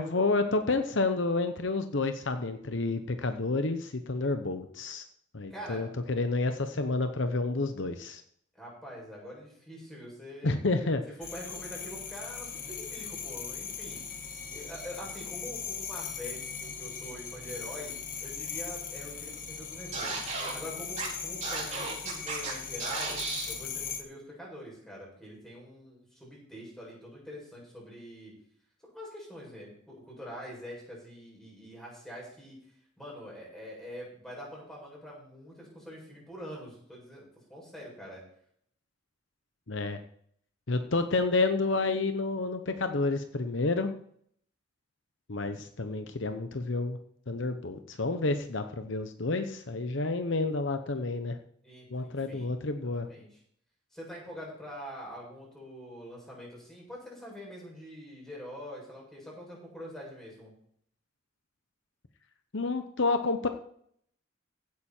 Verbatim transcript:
Eu vou, eu tô pensando entre os dois, sabe? Entre Pecadores e Thunderbolts. Aí tô, Cara, tô querendo ir essa semana pra ver um dos dois. rapaz, agora é difícil, viu? Você, se for pra recomendar aqui, eu vou ficar super crítico, pô. Enfim, eh, eh, assim, como, como Marvete, que eu sou fã de herói, eu diria, é, eu diria pra você ver os Thunderbolts. Agora, como, como fã de cinema em geral, eu vou dizer pra você ver os Pecadores, cara, porque ele tem um subtexto ali todo interessante sobre, sobre várias questões, né? cu- Culturais, éticas e, e- e raciais que, mano, é, é- é- vai dar pano pra manga pra muita discussão de filme por anos. Tô dizendo, tô falando sério, cara. Né? Eu tô tendendo aí no, no Pecadores primeiro, mas também queria muito ver o Thunderbolts. Vamos ver se dá pra ver os dois. Aí já emenda lá também, né? E, Um atrás do enfim, outro e boa. exatamente. Você tá empolgado pra algum outro lançamento assim? Pode ser nessa veia mesmo de, de herói, sei lá o quê, só perguntando por curiosidade mesmo. Não tô acompanhando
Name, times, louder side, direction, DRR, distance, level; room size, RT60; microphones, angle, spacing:
voice 1, 0.0-5.0 5.3-8.2 10.4-11.0 39.7-40.0 40.7-43.9 45.3-47.0 47.3-51.4 51.9-53.1 62.5-63.5, left 3 dB, 65° left, 8 dB, 1.0 m, -29 dB
voice 2, 5.5-5.9 8.5-10.6 11.2-14.0 14.5-17.9 18.2-28.3 28.8-32.6 33.0-38.2 51.6-52.5 52.8-53.3 53.9-60.5, equal, ahead, -4 dB, 7.1 m, -45 dB
sound 1, 11.2-24.0, left 6 dB, 45° left, 1.7 m, -39 dB
Scratching (performance technique), 19.9-20.5 21.0-21.1 21.4-22.5 22.8-23.5, right 4 dB, 40° right, 5.1 m, -34 dB
16.0 x 9.5 x 4.5 m, 0.66 s
head